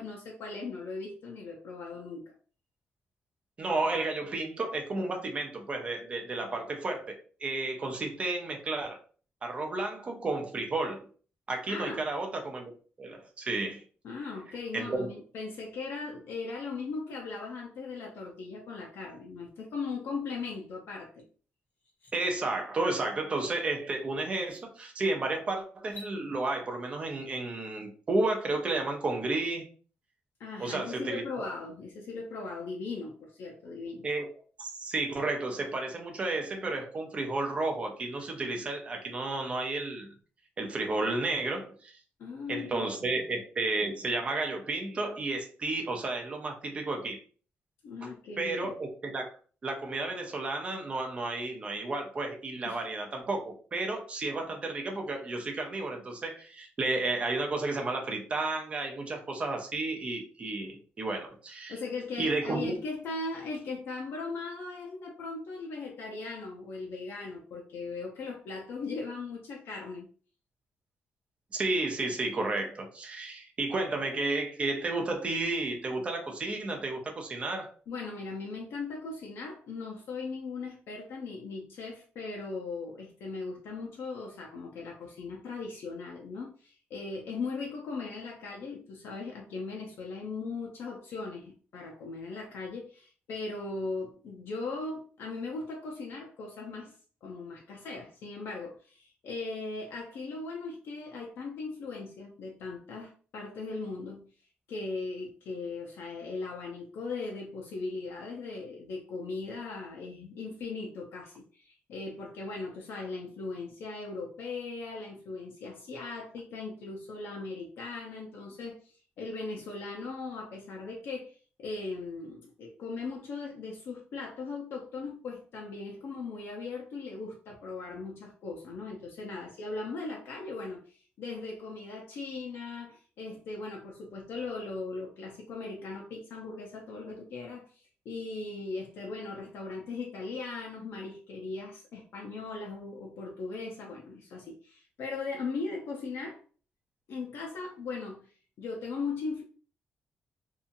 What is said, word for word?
No sé cuál es, no lo he visto ni lo he probado nunca. No, el gallo pinto es como un bastimento, pues, de, de, de la parte fuerte. Eh, consiste en mezclar arroz blanco con frijol. Aquí ah. no hay caraota como en Venezuela. Sí. Ah, ok. No, Entonces, pensé que era, era lo mismo que hablabas antes de la tortilla con la carne, ¿no? Esto es como un complemento aparte. Exacto, exacto. Entonces, este, unes eso. Sí, en varias partes lo hay, por lo menos en, en Cuba creo que le llaman con gris. Ah, o sea, ese se sí utiliza. Lo he probado, ese sí lo he probado, divino, por cierto, divino. Eh, sí, correcto, se parece mucho a ese, pero es con frijol rojo. Aquí no se utiliza, el, aquí no, no hay el, el frijol negro. Ah, Entonces, este, se llama gallo pinto y es, ti, o sea, es lo más típico aquí. ah, qué Pero bien. este, la, la comida venezolana no, no hay, no hay igual, pues, y la variedad tampoco. Pero sí es bastante rica porque yo soy carnívoro, entonces le, eh, hay una cosa que se llama la fritanga, hay muchas cosas así y, y, y bueno. O sea que el Y que, de ahí el com- que está, el que está embromado es de pronto el vegetariano o el vegano, porque veo que los platos llevan mucha carne. Sí, sí, sí, correcto. Y cuéntame, ¿qué, qué te gusta a ti? ¿Te gusta la cocina? ¿Te gusta cocinar? Bueno, mira, a mí me encanta cocinar, no soy ninguna experta ni, ni chef, pero este, me gusta mucho, o sea, como que la cocina tradicional, ¿no? Eh, es muy rico comer en la calle, tú sabes, aquí en Venezuela hay muchas opciones para comer en la calle, pero yo, a mí me gusta cocinar cosas más, como más caseras, sin embargo. Eh, aquí lo bueno es que hay tanta influencia de tantas partes del mundo que, que, o sea, el abanico de, de posibilidades de, de comida es infinito casi. Eh, porque, bueno, tú sabes, la influencia europea, la influencia asiática, incluso la americana. Entonces, el venezolano, a pesar de que eh, come mucho de, de sus platos autóctonos, pues también es como muy abierto y le gusta probar muchas cosas, ¿no? Entonces, nada, si hablamos de la calle, bueno, desde comida china, este, bueno, por supuesto lo, lo, lo clásico americano, pizza, hamburguesa, todo lo que tú quieras. Y este, bueno, restaurantes italianos, marisquerías españolas o, o portuguesas, bueno, eso así. Pero de, a mí de cocinar en casa, bueno, yo tengo mucha influencia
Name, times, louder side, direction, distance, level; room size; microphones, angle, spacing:
voice 1, 0.0-2.3 11.7-12.0 14.0-21.2 30.4-34.1 42.2-43.2 47.8-48.7 52.6-52.8 61.7-70.1 77.9-96.9 97.2-104.3 104.7-118.8 119.2-146.4 147.1-148.3 148.6-149.4, left 3 dB, 70° left, 0.5 m, -39 dB
voice 2, 3.6-9.0 9.4-11.1 11.5-12.7 13.0-13.8 14.7-15.1 22.1-29.7 30.6-31.5 34.0-34.3 34.6-40.1 40.6-42.0 42.5-47.2 48.4-49.3 49.6-61.7 62.2-62.7 71.5-77.7, right 2 dB, 30° right, 0.6 m, -32 dB
sound 1, 21.2-21.3 21.7-22.1 23.8-23.9 24.4-24.7 25.8-26.1, left 2 dB, 40° left, 0.8 m, -50 dB
2.8 x 2.4 x 2.5 m
wide cardioid pair, 170°, 4 cm